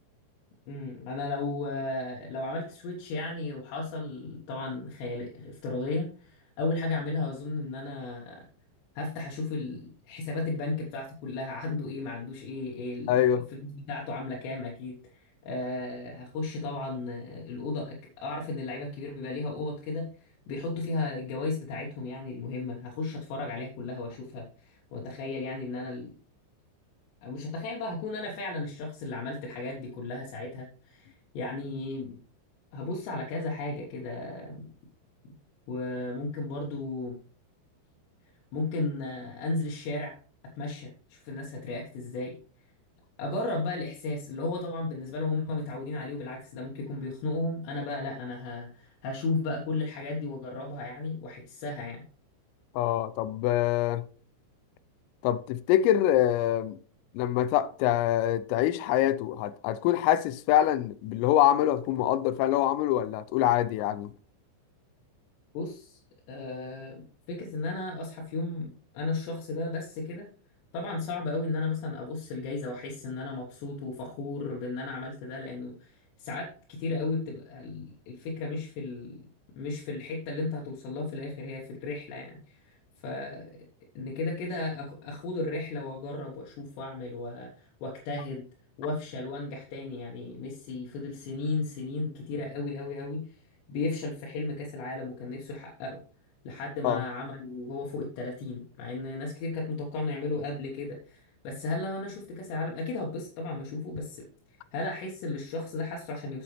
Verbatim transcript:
امم انا لو لو عملت سويتش يعني وحصل طبعا خيال افتراضيه، اول حاجه اعملها اظن ان انا هفتح اشوف ال- حسابات البنك بتاعته كلها، عنده ايه ما عندوش ايه، ايه ايوه. الفلوس بتاعته عامله كام اكيد. أه هخش طبعا الاوضه، اعرف ان اللعيبه الكبير بيبقى ليها اوض كده بيحطوا فيها الجوائز بتاعتهم يعني المهمه، هخش اتفرج عليها كلها واشوفها واتخيل يعني ان انا، مش هتخيل بقى، هكون انا فعلا الشخص اللي عملت الحاجات دي كلها ساعتها يعني. هبص على كذا حاجة كده، وممكن برضو ممكن آه، انزل الشارع اتمشى اشوف الناس هترياكت ازاي، اجرب بقى الاحساس اللي هو طبعا بالنسبة لهم هم متعودين عليه، وبالعكس ده ممكن يكون بيخنقهم، انا بقى لا، انا ه- هشوف بقى كل الحاجات دي واجربها يعني واحسها يعني. اه طب آه، طب تفتكر آه، لما تع- تع- تعيش حياته هت- هتكون حاسس فعلا باللي هو عمله، هتكون مقدر فعلا اللي هو عمله، ولا هتقول عادي يعني؟ بص، آه، فكرة إن أنا أصحى في يوم أنا الشخص ده بس كده، طبعا صعب أوي إن أنا مثلا أبص الجايزة وأحس إن أنا مبسوط وفخور بإن أنا عملت ده، لأنه ساعات كتير أوي بتبقى ال- الفكرة مش في ال... مش في الحتة اللي أنت هتوصل لها في الآخر، هي في الرحلة يعني. فإن كده كده أخ- أخوض الرحلة وأجرب وأشوف وأعمل و... وأجتهد وأفشل وأنجح تاني. يعني ميسي فضل سنين سنين كتيرة أوي أوي أوي بيفشل في حلم كأس العالم وكان نفسه يحققه، لحد ما اه عمل وهو فوق التلاتين، مع ان ناس كتير كانت متوقعة انه يعمله قبل كده. بس هل لو انا شفت كأس العالم اكيد هتبسط طبعا بشوفه، بس هل احس ان الشخص ده حاسه عشان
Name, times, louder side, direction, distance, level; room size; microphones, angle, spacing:
voice 1, 0.7-8.4 9.0-13.2 13.5-26.1 27.2-32.2 32.7-34.7 35.7-37.2 38.5-40.2 40.5-42.4 43.2-52.0 65.5-66.0 66.3-70.2 70.7-79.3 79.6-82.8 83.0-83.7 83.9-88.5 88.8-93.4 93.7-96.0 96.4-104.2 104.7-106.4, left 3 dB, 70° left, 3.2 m, -34 dB
voice 2, 13.1-13.5 52.7-54.1 55.2-56.8 57.1-64.1 96.8-97.0, left 12 dB, 90° left, 3.2 m, -25 dB
8.6 x 8.2 x 3.1 m
omnidirectional pair, 5.8 m